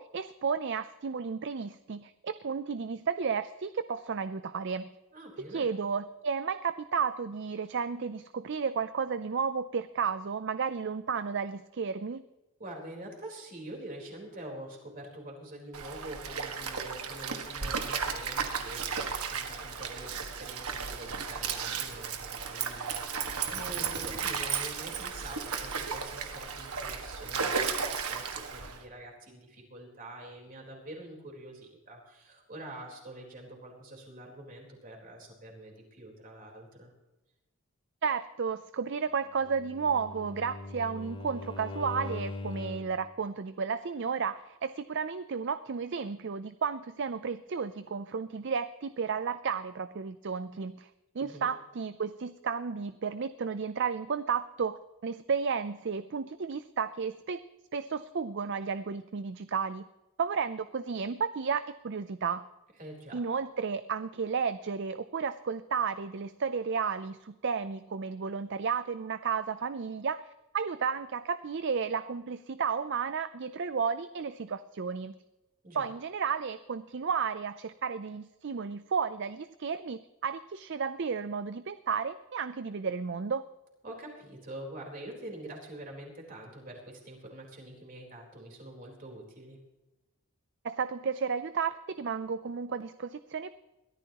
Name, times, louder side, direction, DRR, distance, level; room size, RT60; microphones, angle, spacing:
voice 1, 0.0-4.9 5.5-12.2 38.0-57.4 57.7-59.9 60.2-62.4 63.1-75.1 75.7-83.5 90.6-93.5, right 6 dB, 55° right, 13 dB, 0.5 m, -33 dB
voice 2, 5.1-5.7 12.6-28.2 28.5-36.9 51.2-51.5 62.8-63.2 75.6-75.9 83.8-89.6, right 1 dB, 40° right, 0 dB, 4.1 m, -45 dB
Stream, 15.7-28.8, right 6 dB, 90° right, 1.7 m, -34 dB
Bowed string instrument, 39.4-43.0, left 2 dB, 20° left, 0.8 m, -41 dB
22.0 x 13.5 x 3.0 m, 1.0 s
head